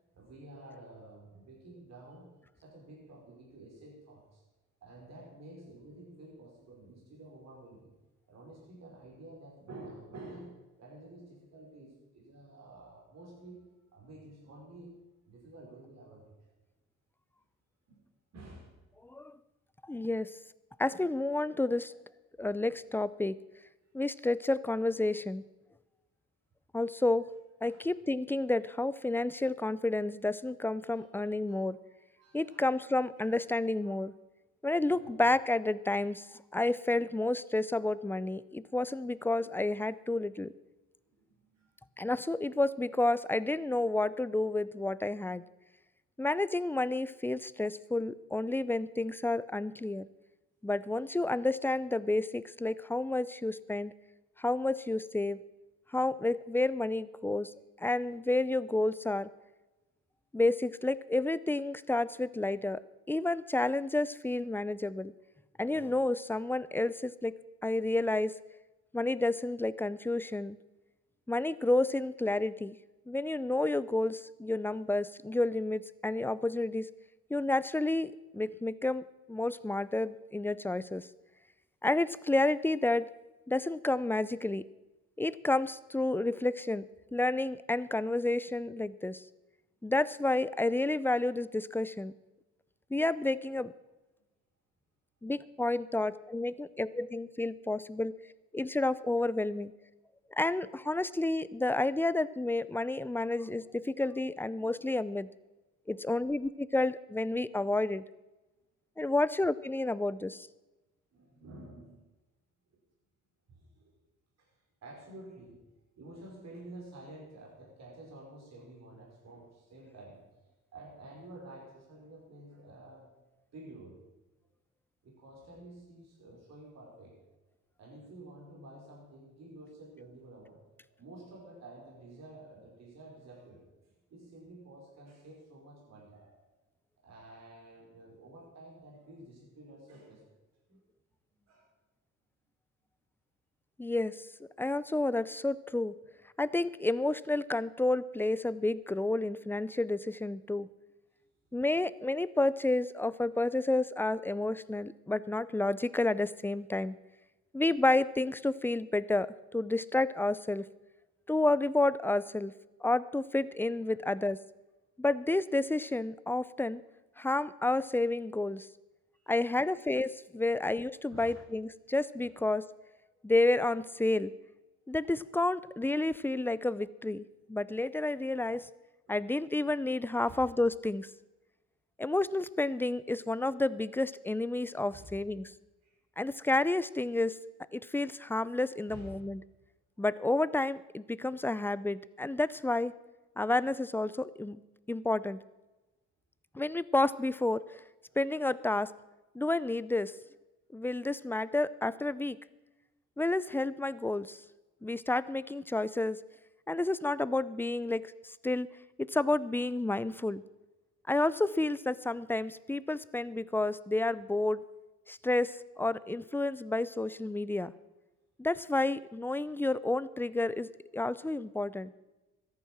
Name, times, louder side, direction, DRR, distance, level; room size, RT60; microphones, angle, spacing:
voice 1, 0.1-4.4 4.8-7.9 8.3-16.3 17.9-18.0 18.3-18.7 27.6-27.9 30.8-31.1 31.5-32.7 33.2-33.4 33.8-33.9 34.9-35.1 41.1-42.0 111.1-112.1 112.7-112.8 113.5-113.9 114.4-114.6 114.8-115.7 116.0-120.2 120.7-123.1 123.5-124.0 125.0-127.2 127.8-133.7 134.1-136.4 137.0-140.4 140.7-140.8 141.5-141.7 169.1-169.5 170.4-170.6 171.1-171.4 179.1-179.3 180.2-180.4 184.9-185.1 185.8-185.9 188.9-189.2, right 2 dB, 60° right, -2 dB, 5.0 m, -51 dB
voice 2, 19.0-19.4 19.8-20.4 20.8-21.9 22.4-23.4 23.9-25.5 26.7-27.3 27.6-31.8 32.3-34.1 34.6-40.5 42.0-45.4 46.2-50.1 50.6-53.9 54.4-55.4 55.9-59.3 60.3-62.8 63.1-65.1 65.6-67.3 67.6-68.4 68.9-70.6 71.3-72.8 73.1-76.9 77.3-81.1 81.8-83.1 83.5-84.6 85.2-89.2 89.8-92.1 92.9-93.7 95.2-98.1 98.5-99.7 100.3-105.3 105.9-108.0 109.0-110.5 143.8-144.3 144.6-145.9 146.4-150.7 151.5-157.0 157.5-160.7 161.3-162.5 162.8-164.4 165.0-166.8 167.2-168.7 169.3-172.7 173.2-174.3 174.9-178.7 179.1-181.1 182.0-185.5 186.2-187.4 187.7-189.4 190.0-193.0 193.4-194.6 194.9-195.4 196.5-197.8 198.2-198.9 199.3-200.1 200.7-202.4 203.2-204.4 204.8-206.2 206.7-208.7 209.0-210.4 211.1-214.6 215.1-217.7 218.4-221.9, left 2 dB, 5° left, 17 dB, 0.5 m, -30 dB
14.0 x 10.5 x 6.1 m, 1.1 s
cardioid pair, 90°, 30 cm